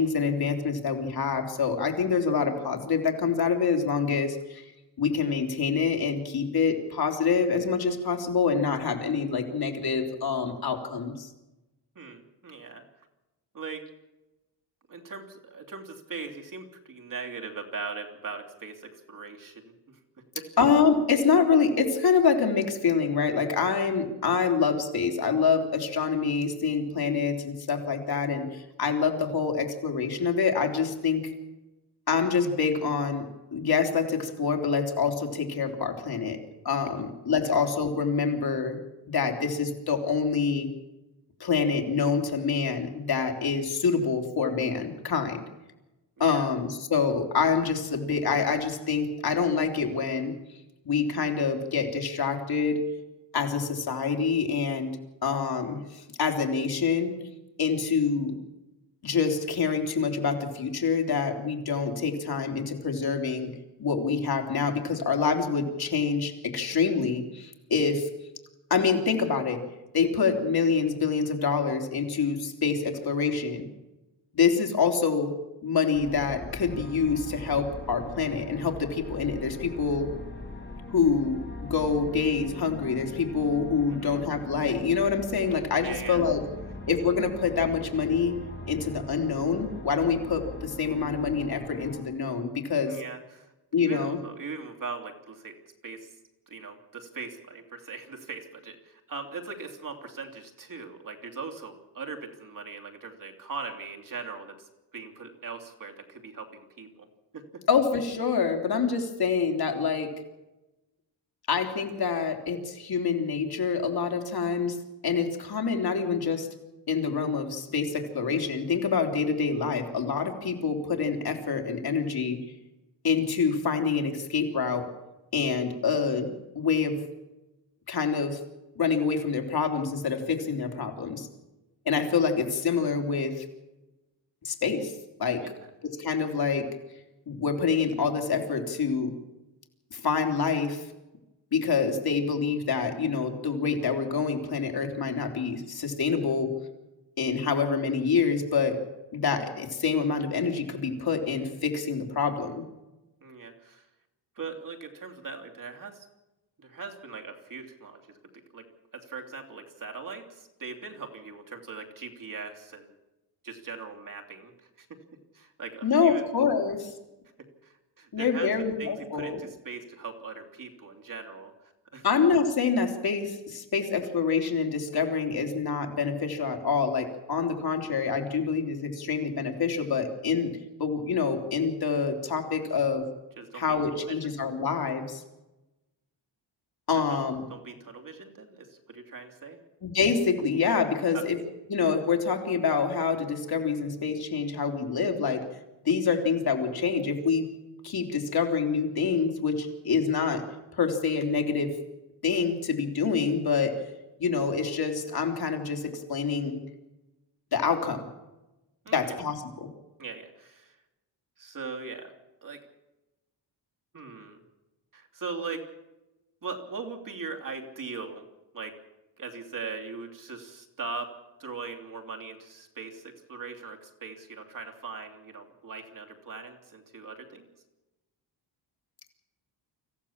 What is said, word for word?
and advancements that we have. So I think there's a lot of positive that comes out of it as long as we can maintain it and keep it positive as much as possible and not have any like negative um outcomes. Hmm. Yeah. Like in terms in terms of space, you seem pretty negative about it, about ex- space exploration. Um, it's not really it's kind of like a mixed feeling, right? Like I'm I love space. I love astronomy, seeing planets and stuff like that, and I love the whole exploration of it. I just think I'm just big on, yes, let's explore, but let's also take care of our planet. Um, let's also remember that this is the only planet known to man that is suitable for mankind. Yeah. Um, so I'm just a bit I, I just think I don't like it when we kind of get distracted as a society and um as a nation into just caring too much about the future that we don't take time into preserving what we have now because our lives would change extremely if I mean think about it. They put millions, billions of dollars into space exploration. This is also money that could be used to help our planet and help the people in it. There's people who go days hungry. There's people who don't have light. You know what I'm saying? Like I just feel Yeah. like if we're gonna put that much money into the unknown, why don't we put the same amount of money and effort into the known? Because, Yeah. you Even know, without, even without like let's say space, you know, the space money per se, the space budget. Um, it's like a small percentage too. Like there's also other bits of money, like in terms of the economy in general, that's being put elsewhere that could be helping people. oh for sure. But I'm just saying that like I think that it's human nature a lot of times, and it's common not even just in the realm of space exploration. Think about day to day life. A lot of people put in effort and energy into finding an escape route and a way of kind of running away from their problems instead of fixing their problems. And I feel like it's similar with space. Like, Yeah. it's kind of like we're putting in all this effort to find life because they believe that, you know, the rate that we're going, planet Earth might not be sustainable in however many years, but that same amount of energy could be put in fixing the problem. Yeah. But like in terms of that, like there has there has been like a few technologies with the, like as for example like satellites. They've been helping people in terms of like G P S and just general mapping. like uh, No, of even course. there They're has very been things you put into helpful. space to help other people in general. I'm not saying that space space exploration and discovering is not beneficial at all. Like on the contrary, I do believe it's extremely beneficial, but in but you know, in the topic of Just don't be how it tunnel vision. changes our lives, Just don't um don't be tunnel vision. Then is what you're trying to say. basically, yeah, because if you know, if we're talking about how the discoveries in space change how we live, like these are things that would change if we keep discovering new things, which is not per se a negative thing to be doing, but you know, it's just I'm kind of just explaining the outcome that's Okay. possible. Yeah, yeah. So yeah, like hmm. So like What what would be your ideal? Like, as you said, you would just stop throwing more money into space exploration or space, you know, trying to find, you know, life in other planets into other things?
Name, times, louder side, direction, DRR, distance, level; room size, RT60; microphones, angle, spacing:
voice 1, 0.0-4.6 5.0-11.3 20.6-31.3 32.1-33.2 33.5-36.4 36.6-38.8 39.1-40.7 41.4-45.4 46.2-50.3 50.8-52.9 53.3-55.0 55.2-57.1 57.6-58.4 59.0-63.5 63.8-68.1 68.7-69.7 69.9-73.6 74.3-75.3 75.6-80.1 80.9-86.4 86.9-88.4 88.7-93.0 93.7-94.2 107.7-110.1 111.5-114.8 115.0-116.5 116.9-122.4 123.0-124.9 125.3-127.0 127.9-128.4 128.7-131.3 131.8-133.4 134.4-134.9 135.2-135.5 135.8-136.7 137.3-139.1 139.9-140.8 141.5-146.5 147.2-148.8 149.1-152.6 165.8-166.9 168.1-169.4 172.0-180.5 180.8-183.1 183.5-185.2 186.9-187.4 189.8-191.4 191.7-195.5 195.8-197.4 197.8-201.7 202.2-203.8 204.2-206.6 207.5-208.0 208.9-209.7, left 6 dB, 55° left, 4 dB, 3.3 m, -26 dB
voice 2, 11.9-12.9 13.5-13.9 14.9-20.0 20.3-20.5 36.9-37.0 46.2-46.5 84.0-84.1 85.8-86.2 92.9-93.5 93.8-96.1 96.5-107.1 107.3-107.4 135.4-135.5 153.2-153.9 154.4-156.1 156.6-158.2 158.5-158.6 158.9-162.9 163.4-164.5 164.8-165.0 165.3-166.3 167.6-168.5 168.8-172.1 183.4-184.3 187.1-187.2 187.5-189.6 191.1-191.3 208.8-209.0 210.0-210.7 211.4-212.1 212.4-212.6 213.9-214.4 214.9-215.7 216.4-218.3 218.5-218.8 219.2-227.5, right 4 dB, 45° right, 2 dB, 3.1 m, -40 dB
sound 1, 75.9-92.0, left 2 dB, 25° left, 6.3 m, -41 dB
25.5 x 15.0 x 7.3 m, 1.0 s
cardioid pair, 115°, 46 cm